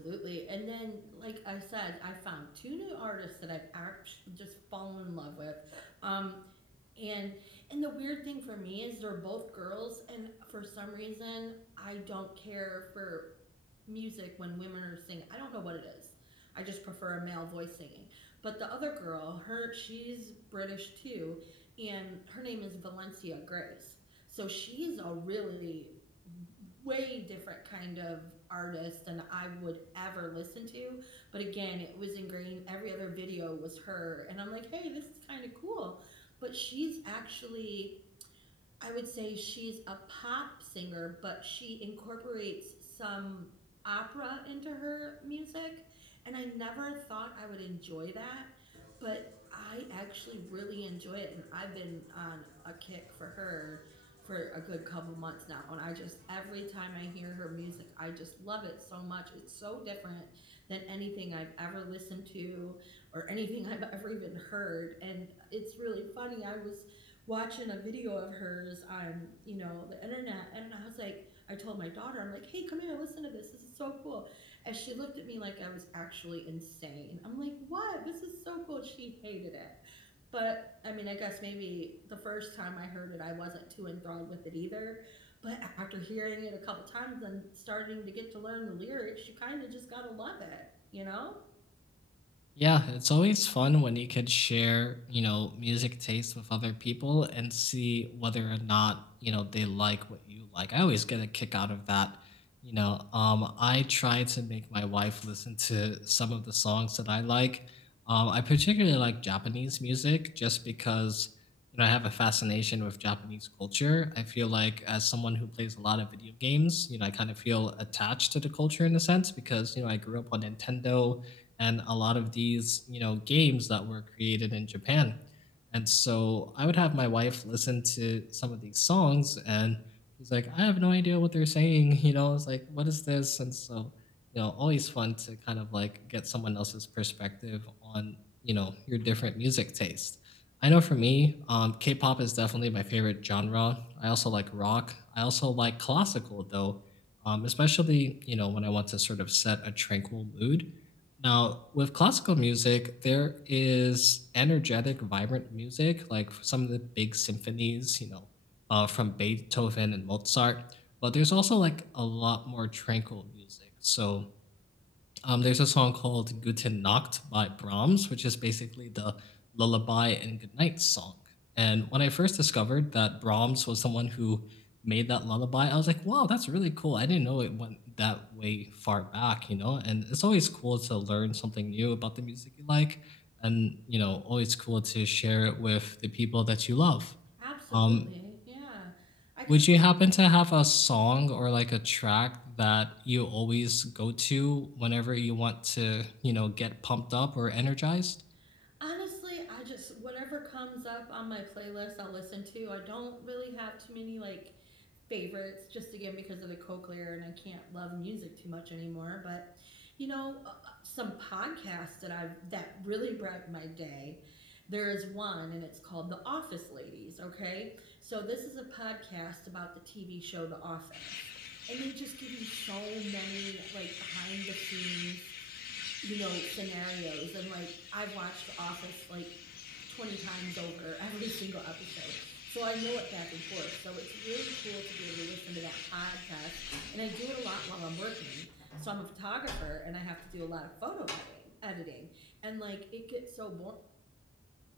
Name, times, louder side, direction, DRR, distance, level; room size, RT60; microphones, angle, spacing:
voice 1, 0.0-6.4 7.0-13.2 13.9-25.9 26.2-37.9 38.3-38.5 38.8-43.5 43.8-49.2 49.5-91.4 187.4-189.6 198.5-225.8 226.0-229.3 229.9-243.7, right 1 dB, 30° right, 5 dB, 1.2 m, -42 dB
sound 1, 48.7-57.9, right 1 dB, 60° right, 3.5 m, -62 dB
voice 2, 92.6-102.1 102.6-107.8 108.1-111.3 111.7-125.1 125.7-129.8 130.2-133.9 134.3-138.2 138.4-140.1 140.6-146.7 147.2-150.6 151.2-158.2 158.7-160.6 161.0-164.2 165.2-171.1 171.6-174.4 174.8-187.1 187.7-188.1 189.5-198.2, left 4 dB, 30° left, 17 dB, 0.3 m, -29 dB
sound 2, 220.9-238.5, left 9 dB, 55° left, 0.8 m, -44 dB
Slam, 235.9-237.7 238.0-241.5, left 1 dB, 15° left, 3.1 m, -47 dB
8.2 x 7.8 x 6.7 m, 0.74 s
head